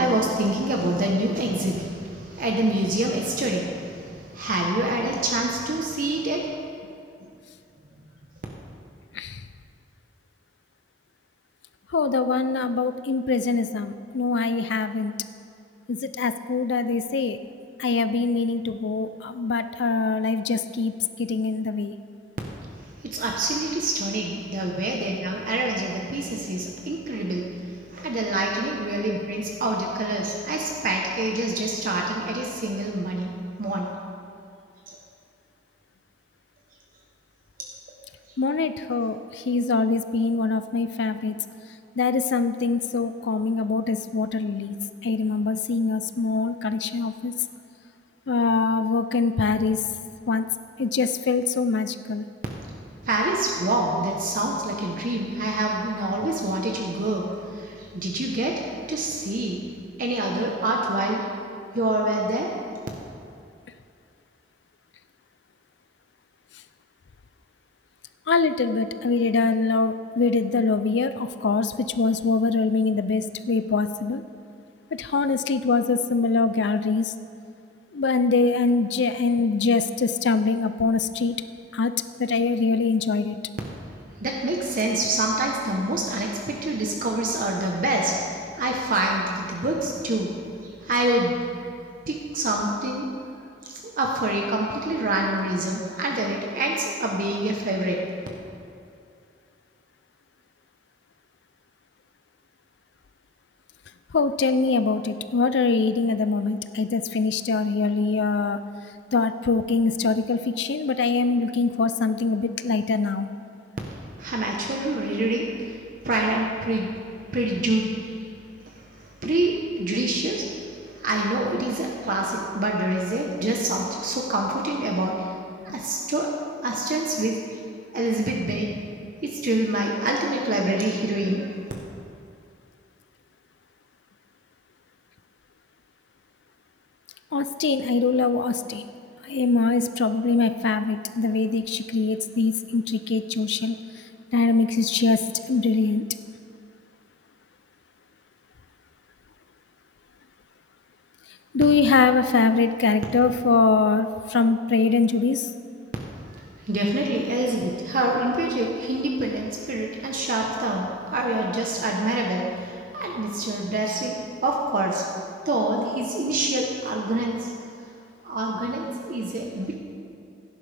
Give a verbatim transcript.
I was thinking about the new exhibit at the museum yesterday. Have you had a chance to see it yet? Oh, the one about Impressionism. No, I haven't. Is it as good as they say? I have been meaning to go, but uh, life just keeps getting in the way. It's absolutely stunning. The way they now arrange the pieces is incredible. And the lighting really brings out the colors. I spent ages just starting at a single money one. Monet, oh, he's always been one of my favorites. There is something so calming about his water lilies. I remember seeing a small collection of his uh, work in Paris once. It just felt so magical. Paris, wow, that sounds like a dream. I have been always wanted to go. Did you get to see any other art while you were there? A little bit. We did a lo- we did the Louvre, of course, which was overwhelming in the best way possible. But honestly, it was a similar galleries, and they and, ju- and just stumbling upon a street art that I really enjoyed it. That makes sense. Sometimes the most unexpected discoveries are the best. I find with books too. I will pick something up for a completely random reason and then it ends up being a favorite. Oh, tell me about it. What are you reading at the moment? I just finished a really uh, thought-provoking historical fiction, but I am looking for something a bit lighter now. I'm actually rereading Pride and Pre- Preju- Prejudice. I know it is a classic, but there is a, just something so comforting about Astor- Astons with Elizabeth Bennet. It's still my ultimate library heroine. Austin, I do love Austin. Emma is probably my favorite. The way that she creates these intricate social dynamics is just brilliant. Do you have a favorite character for from Pride and Judice? Definitely Elizabeth. Her intuitive, independent spirit and sharp tongue are just admirable. And mister Darcy, of course, though his initial arguments, arguments is a bit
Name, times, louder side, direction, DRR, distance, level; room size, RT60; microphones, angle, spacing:
voice 1, 0.0-6.5 22.8-33.3 33.6-33.9 34.9-35.0 53.0-59.6 60.0-61.3 61.7-62.5 84.1-90.3 90.6-91.4 92.1-93.1 93.6-98.0 113.9-117.0 117.3-118.3 118.7-125.4 125.6-126.3 126.6-127.4 127.9-128.7 129.2-131.6 156.2-165.0 165.4-167.5 168.2-169.8, right 1 dB, 50° right, 0 dB, 1.0 m, -26 dB
voice 2, 11.9-15.1 15.9-17.4 17.8-20.9 21.2-21.9 38.4-41.4 42.0-44.8 45.0-47.4 48.3-49.8 50.3-50.5 50.8-52.2 68.3-74.2 74.9-77.1 77.9-81.4 81.7-81.9 82.2-83.4 104.1-108.6 109.1-113.3 137.3-138.8 139.2-143.8 144.3-145.2 145.5-146.0 151.5-155.5, left 4 dB, 90° left, 12 dB, 0.5 m, -23 dB
16.5 x 10.5 x 3.4 m, 2.5 s
head